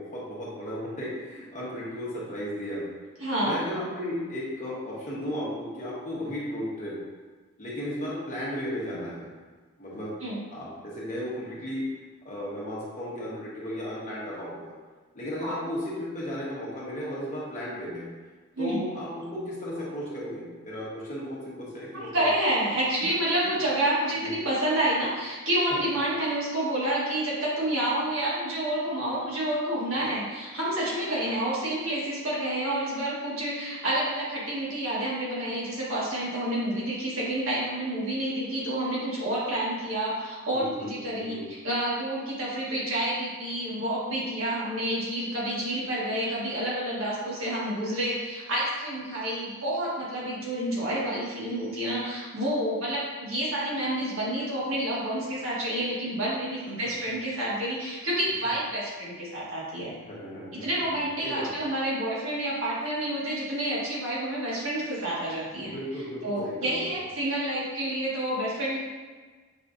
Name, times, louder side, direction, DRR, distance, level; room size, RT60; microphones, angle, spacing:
voice 1, 0.0-2.9 3.4-7.0 7.6-9.3 9.8-10.1 10.5-11.8 12.2-14.7 15.1-18.1 18.6-22.3 24.2-24.3 29.9-30.1 40.5-41.5 60.0-61.5 65.6-66.8, equal, 35° left, -6 dB, 1.1 m, -35 dB
voice 2, 3.2-3.6 10.2-10.4 15.4-15.5 18.5-18.8 21.9-60.0 60.5-65.7 66.2-68.8, right 1 dB, 75° right, -7 dB, 1.5 m, -29 dB
5.9 x 3.1 x 2.6 m, 1.4 s
head